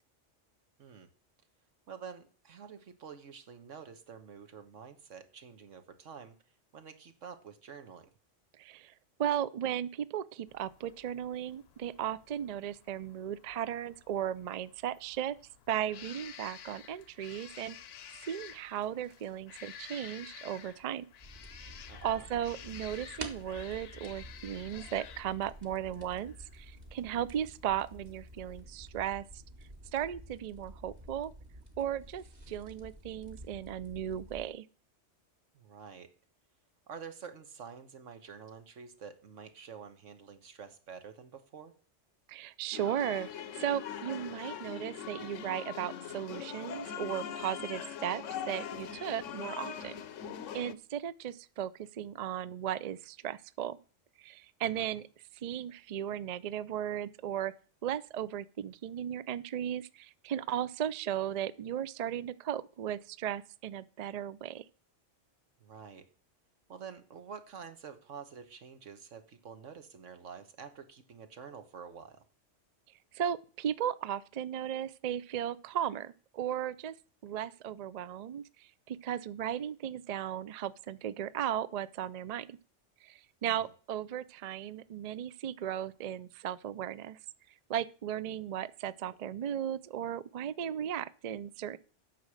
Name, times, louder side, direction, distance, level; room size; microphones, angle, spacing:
voice 1, 1.9-6.4 6.7-8.1 21.9-22.3 35.5-36.1 36.9-41.7 54.6-55.0 65.6-66.1 66.7-72.2 83.4-83.7, right 6 dB, 85° right, 1.6 m, -48 dB
voice 2, 8.6-8.9 9.2-15.4 15.7-17.8 18.3-21.1 21.6-21.7 22.0-29.2 29.9-31.3 31.8-34.7 42.3-50.0 50.5-53.8 54.2-55.0 55.3-57.5 57.8-64.6 73.1-76.9 77.2-82.6 83.0-87.2 87.7-91.8, right 10 dB, 55° right, 0.4 m, -36 dB
sound 1, 10.5-28.6, left 9 dB, 60° left, 0.9 m, -52 dB
sound 2, 21.2-34.5, right 1 dB, 35° right, 1.6 m, -50 dB
sound 3, 42.7-50.7, left 8 dB, 90° left, 1.1 m, -41 dB
9.1 x 6.3 x 6.4 m
omnidirectional pair, 1.2 m